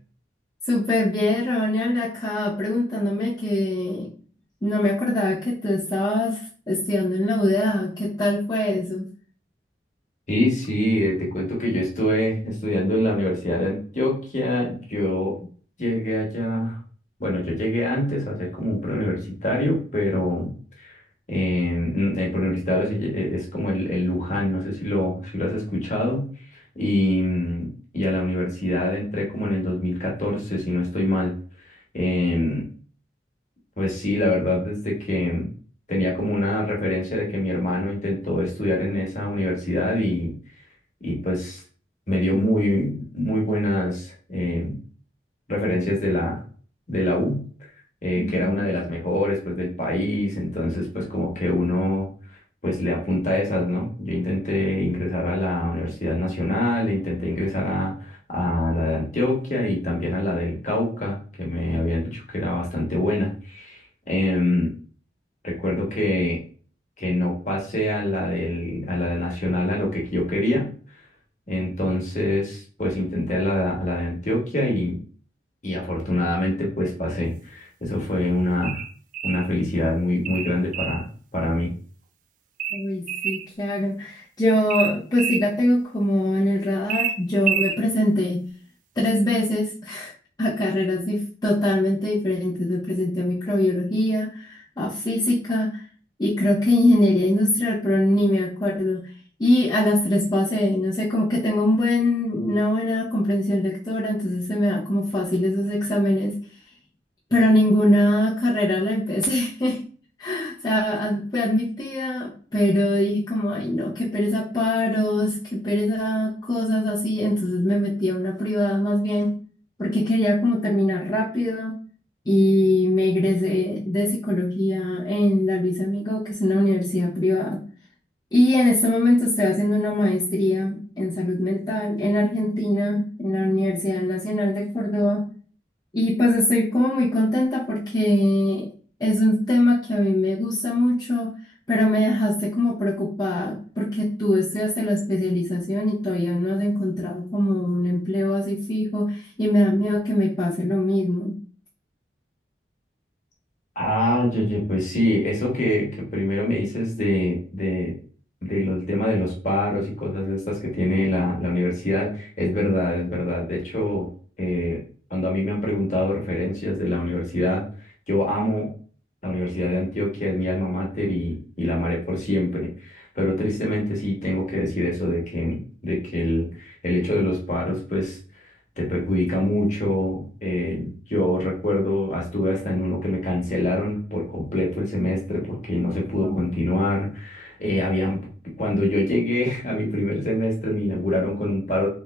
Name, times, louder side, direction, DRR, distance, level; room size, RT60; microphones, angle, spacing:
voice 1, 0.7-4.1 4.6-9.1 48.2-48.6 82.7-88.4 89.0-90.1 90.4-95.8 96.2-99.1 99.4-106.4 107.3-109.8 110.2-119.3 119.8-121.7 122.3-127.6 128.3-135.3 135.9-138.7 139.0-141.3 141.7-151.4 186.2-186.6, left 1 dB, 20° left, -7 dB, 0.7 m, -22 dB
voice 2, 10.3-15.4 15.8-16.8 17.2-20.5 20.8-21.0 21.3-26.3 26.5-31.3 31.7-32.7 33.8-35.5 35.9-40.3 41.0-41.6 42.1-44.7 45.5-46.4 46.9-47.4 48.0-52.1 52.6-63.8 64.1-64.7 65.4-66.4 67.0-70.7 71.5-75.0 75.6-78.8 79.2-81.1 81.3-81.7 153.7-157.9 158.4-164.1 164.4-164.8 165.1-167.6 168.1-168.7 169.2-178.2 178.8-188.3 188.6-191.9, left 1 dB, 40° left, -2 dB, 1.2 m, -25 dB
sound 1, 78.6-79.5 80.3-81.0 82.6-83.5 84.7-85.5 86.9-87.8, right 8 dB, 45° right, 0.4 m, -27 dB
3.5 x 3.2 x 3.2 m, 0.42 s
head